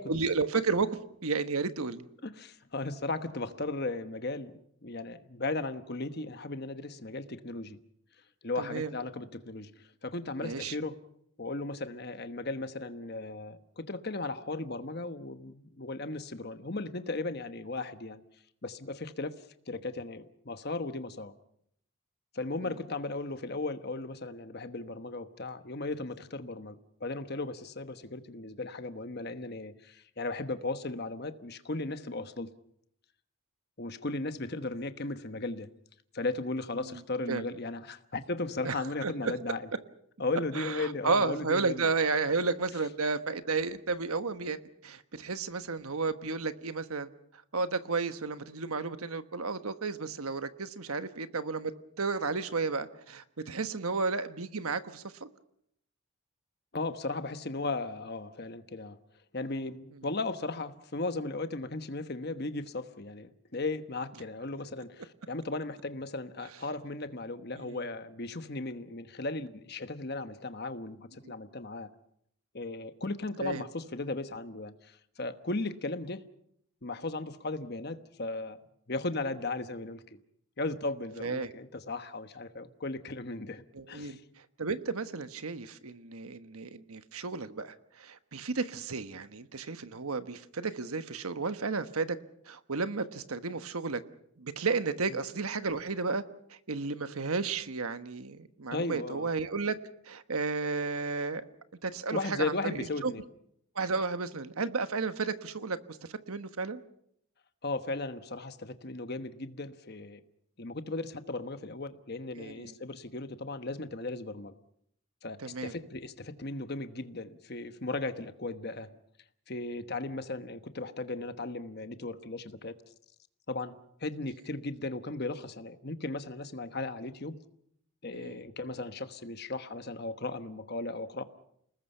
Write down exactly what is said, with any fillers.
قُل لي لو فاكر موقف يعني يا ريت تقول لي. هو أنا الصراحة كنت باختار مجال يعني بعيدًا عن كُلّيتي، أنا حابب إن أنا أدرس مجال تكنولوجي، اللي هو حاجات ليها تمام. علاقة بالتكنولوجيا، فكنت عمّال ماشي. أستشيره وأقول له مثلًا آآ المجال مثلًا كنت باتكلّم على حوار البرمجة و والأمن السيبراني، هُم الاتنين تقريبًا يعني واحد يعني، بس بيبقى في اختلاف في التراكات يعني مسار ودي مسار. فالمهم أنا كنت عمّال أقول له في الأول أقول له مثلًا أنا باحب البرمجة وبتاع، يقوم قايل لي: "طَب ما تختار برمجة." بعدين قُمت قايل له: "بس الcyber security بالنسبة لي حاجة مهمة، لإن أنا يعني باحب أبقى واصل لمعلومات مش كل الناس تبقى واصلة لها." ومش كل الناس بتقدر إن هي تكمّل في المجال ده، فلقيته بيقول لي: "خلاص إمم، اختار فعلًا. المجال" يعني حسّيته بصراحة عمّال ياخدني على قد عقلي، أقول له دي يقوم قايل لي آه، آه، أقول له دي فهيقول يقوم لك قايل لي ده يعني هيقول لك مثلًا ده ف ده أنت ب هو ب يعني بتحس مثلًا إن هو بيقول لك إيه مثلًا، آه، ده كويس ولمّا تدّي له معلومة تانية يقول آه، ده كويس بس لو ركّزت مش عارف إيه، طب ولمّا تضغط عليه شوية بقى، بتحس إن هو لأ، بييجي معاك وفي صفّك؟ آه، بصراحة باحس إن هو آه، فعلًا كده آه، يعني بي إمم. والله هو بصراحة في معظم الأوقات إن ما كانش مية في المية بييجي في صفّي، يعني تلاقيه معاك كده، أقول له مثلًا يا عم طَب أنا محتاج مثلًا أ أعرف منّك معلومة، لأ إمم. هو بيشوفني من من خلال ال الشاتات اللي أنا عملتها معاه والمحادثات اللي عملتها معاه، آآ كل الكلام طبعًا تمام. محفوظ في database عنده يعني، فكل الكلام ده محفوظ عنده في قاعدة البيانات، فبياخدني على قد عقلي زي ما بنقول كده، يقعد يطبّل بقى ويقول لك فاهم. أنت صح ومش عارف إيه وكل الكلام من ده. جميل. طب أنت مثلًا شايف إن إن إن في شغلك بقى بيفيدك إزاي؟ يعني أنت شايف إن هو بيفيدك إزاي في الشغل وهل فعلًا فادك؟ ولمّا بتستخدمه في شغلك بتلاقي النتايج؟ أصل دي الحاجة الوحيدة بقى اللي ما فيهاش يعني معلومات، هو أيوه، هيقول لك آآ أنت هتسأله في واحد حاجة زائد عن واحد طريق بيساوي الشغل، اتنين. واحد زائد واحد بيساوي اتنين هل بقى فعلًا فادك في شغلك واستفدت منه فعلًا؟ آه، فعلًا أنا بصراحة استفدت منّه جامد جدًا في لمّا كنت بادرس حتى برمجة في الأول، لإن أنا إمم. الcyber security طبعًا لازمًا تبقى دارس برمجة، تمام. فاستفدت استفدت منّه جامد جدًا في في مراجعة الأكواد بقى، في تعليم مثلًا كنت باحتاج إن أنا أتعلّم network اللي هي شبكات، طبعًا فادني كتير جدًا وكان بيلخّص يعني ممكن مثلًا أسمع الحلقة على اليوتيوب آآ، إمم. إن كان مثلًا شخص بيشرحها مثلًا أو أقرأها من مقالة أو أقرأ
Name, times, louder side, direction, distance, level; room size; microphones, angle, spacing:
voice 1, 0.1-2.1 8.6-8.9 10.4-10.8 22.6-22.7 36.8-37.0 37.3-37.4 38.6-39.3 40.5-47.1 47.5-51.7 52.0-55.1 67.6-67.8 71.2-71.3 73.4-73.6 81.2-81.5 83.7-84.2 84.6-92.2 92.5-94.0 94.4-96.2 96.5-99.8 100.1-101.4 101.8-103.1 103.7-106.8 112.4-112.7 115.4-115.7 128.1-128.4, right 4 dB, 85° right, 1.2 m, -33 dB
voice 2, 2.2-7.8 8.4-11.0 11.4-18.2 18.6-19.3 19.7-21.3 22.3-32.5 33.8-35.7 36.1-39.7 40.2-41.9 56.7-59.0 59.3-71.9 72.5-76.2 76.8-78.6 78.9-80.2 80.6-83.6 83.9-84.2 95.1-95.2 98.7-99.3 102.1-103.2 107.6-110.2 110.6-114.6 115.2-118.9 119.5-122.7 123.5-127.4 128.0-131.2, left 2 dB, 45° left, 1.2 m, -36 dB
29.5 x 20.0 x 5.6 m
head